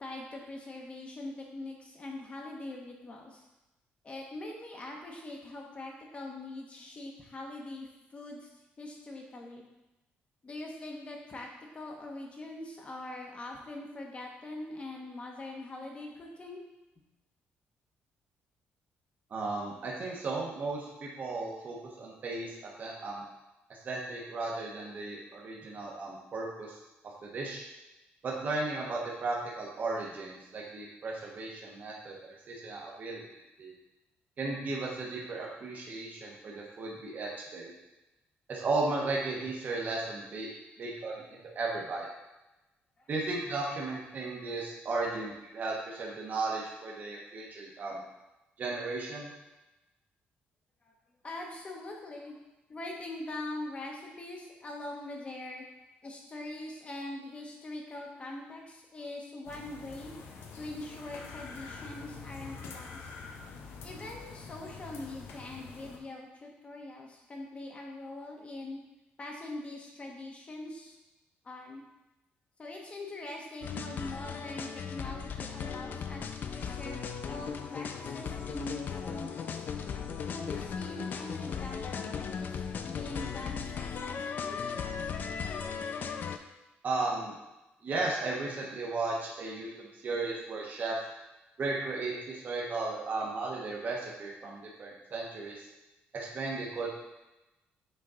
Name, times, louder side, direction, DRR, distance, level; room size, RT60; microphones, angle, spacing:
voice 1, 0.0-3.5 4.0-8.5 8.8-9.7 10.4-11.5 11.7-16.6 43.0-43.1 43.7-43.8 50.8-50.9 51.2-52.3 52.7-55.6 56.0-60.1 60.6-63.1 63.8-68.8 69.2-71.0 71.4-71.8 72.6-79.6 80.3-84.6, left 2 dB, 30° left, 0 dB, 1.2 m, -43 dB
voice 2, 19.3-22.5 22.8-23.2 23.8-26.8 27.2-27.6 28.2-33.2 33.6-33.7 34.4-37.7 38.5-40.5 40.8-42.1 43.1-48.0 48.6-49.3 86.8-87.3 87.8-91.0 91.6-95.6 96.1-96.9, right 3 dB, 45° right, -3 dB, 1.2 m, -35 dB
sound 1, 59.4-66.0, left 5 dB, 75° left, 0.8 m, -46 dB
sound 2, 73.6-86.4, left 6 dB, 50° left, 0.5 m, -37 dB
6.6 x 4.2 x 3.9 m, 1.0 s
cardioid pair, 115°, 4 cm